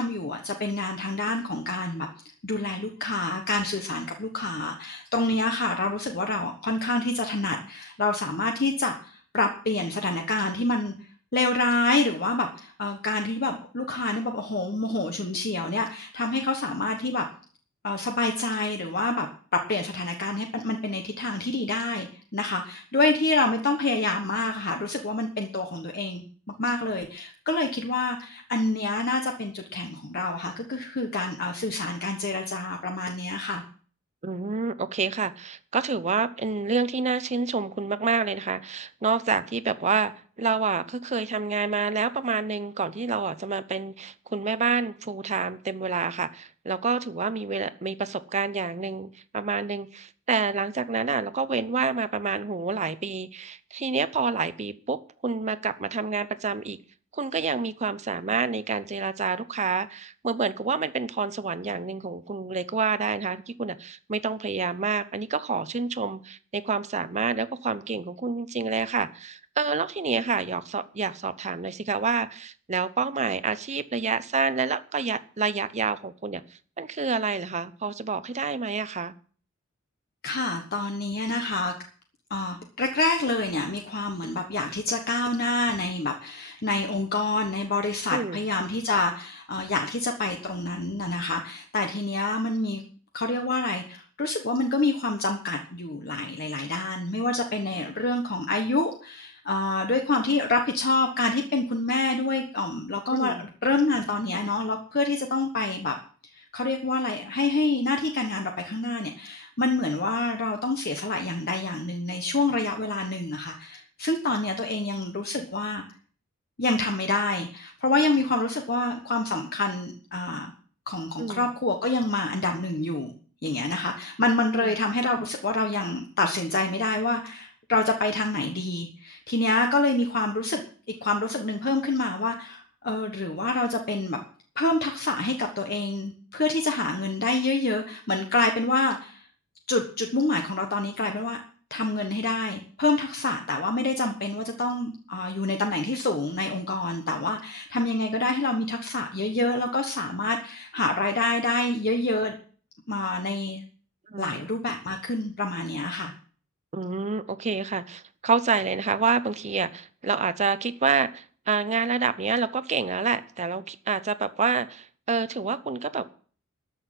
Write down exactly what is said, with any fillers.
ทำอยู่อะจะเป็นงานทางด้านของการแบบดูแลลูกค้าการสื่อสารกับลูกค้าตรงเนี้ยค่ะเรารู้สึกว่าเราอะค่อนข้างที่จะถนัดเราสามารถที่จะปรับเปลี่ยนสถานการณ์ที่มันเลวร้ายหรือว่าแบบเอ่อการที่แบบลูกค้าเนี่ยแบบโอ้โฮโมโหฉุนเฉียวเนี่ยทำให้เขาสามารถที่แบบเอ่อสบายใจหรือว่าแบบปรับเปลี่ยนสถานการณ์ให้มันมันเป็นในทิศทางที่ดีได้นะคะด้วยที่เราไม่ต้องพยายามมากอะค่ะรู้สึกว่ามันเป็นตัวของตัวเองมากๆเลยก็เลยคิดว่าอันเนี้ยน่าจะเป็นจุดแข็งของเราค่ะก็ก็คือการเอ่อสื่อสารการเจรจาประมาณเนี้ยค่ะอืมโอเคค่ะก็ถือว่าเป็นเรื่องที่น่าชื่นชมคุณมากๆเลยนะคะนอกจากที่แบบว่าเราอะก็เคยทำงานมาแล้วประมาณหนึ่งก่อนที่เราอะจะมาเป็นคุณแม่บ้าน full time เต็มเวลาค่ะเราก็ถือว่ามีเวลามีประสบการณ์อย่างหนึ่งประมาณหนึ่งแต่หลังจากนั้นน่ะเราก็เว้นว่างมาประมาณโอ้โฮหลายปีทีเนี้ยพอหลายปีปุ๊บคุณมากลับมาทำงานประจำอีกคุณก็ยังมีความสามารถในการเจรจาลูกค้าเหมือนเหมือนกับว่ามันเป็นพรสวรรค์อย่างหนึ่งของคุณเลยก็ว่าได้นะคะที่คุณน่ะ ไม่ต้องพยายามมาก อันนี้ก็ขอชื่นชมในความสามารถแล้วก็ความเก่งของคุณจริงๆเลยอะค่ะเออแล้วทีนี้ค่ะหยอกสอบอยากสอบถามหน่อยสิคะว่าแล้วเป้าหมายอาชีพระยะสั้นและระระยะระยะยาวของคุณเนี่ยมันคืออะไรเหรอคะพอจะบอกให้ได้ไหมอะคะค่ะตอนนี้อะนะคะอ่าแรกๆเลยเนี่ยมีความเหมือนแบบอยากที่จะก้าวหน้าในแบบในองค์กรในบริษัทอืมพยายามที่จะเอ่ออยากที่จะไปตรงนั้นน่ะนะคะแต่ทีเนี้ยมันมีเขาเรียกว่าอะไรรู้สึกว่ามันก็มีความจำกัดอยู่หลายหลายๆด้านไม่ว่าจะเป็นในเรื่องของอายุอ่าด้วยความที่รับผิดชอบการที่เป็นคุณแม่ด้วยอ่อมแล้วก็อืมมาเริ่มงานตอนเนี้ยเนาะแล้วเพื่อที่จะต้องไปแบบเขาเรียกว่าอะไรให้ให้หน้าที่การงานเราไปข้างหน้าเนี่ย มันเหมือนว่าเราต้องเสียสละอย่างใดอย่างหนึ่งในช่วงระยะเวลาหนึ่งอะค่ะซึ่งตอนเนี้ยตัวเองยังรู้สึกว่ายังทำไม่ได้เพราะว่ายังมีความรู้สึกว่าความสำคัญอ่าของของอืมครอบครัวก็ยังมาอันดับหนึ่งอยู่อย่างเงี้ยนะคะมันมันเลยทำให้เรารู้สึกว่าเรายังตัดสินใจไม่ได้ว่าเราจะไปทางไหนดีทีเนี้ยก็เลยมีความรู้สึกอีกความรู้สึกหนึ่งเพิ่มขึ้นมาว่าเออหรือว่าเราจะเป็นแบบเพิ่มทักษะให้กับตัวเองเพื่อที่จะหาเงินได้เยอะๆเหมือนกลายเป็นว่า จุดจุดมุ่งหมายของเราตอนนี้กลายเป็นว่าทำเงินให้ได้เพิ่มทักษะแต่ว่าไม่ได้จำเป็นว่าจะต้องอ่าอยู่ในตำแหน่งที่สูงในองค์กรแต่ว่าทำยังไงก็ได้ให้เรามีทักษะเยอะๆแล้วก็สามารถหารายได้ได้เยอะๆมาในอืหลายรูปม แบบมากขึ้นประมาณเนี้ยค่ะอืมโอเคค่ะเข้าใจเลยนะคะว่าบางทีอะเราอาจจะคิดว่าอ่างานระดับเนี้ยเราก็เก่งแล้วแหละแต่เราคิดอาจจะแบบว่าเออถือว่าคุณก็แบบ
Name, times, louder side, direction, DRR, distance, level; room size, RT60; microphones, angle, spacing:
voice 1, 0.0-2.1 2.4-10.9 11.3-17.2 17.8-22.1 22.3-26.2 26.6-33.6 80.2-81.7 82.3-92.8 93.1-106.0 106.3-115.8 116.6-120.5 120.9-123.1 123.4-130.6 131.0-134.2 134.6-139.2 139.7-141.4 141.7-152.4 152.9-153.6 154.2-156.1, left 2 dB, 50° left, 4 dB, 1.3 m, -27 dB
voice 2, 34.2-40.1 40.4-55.0 55.2-56.8 57.1-76.4 76.8-79.1 88.1-88.4 103.1-103.4 121.2-121.4 124.6-124.7 154.1-154.4 156.7-166.1, right 5 dB, 35° right, 14 dB, 0.8 m, -28 dB
13.5 x 6.4 x 9.3 m, 0.43 s
head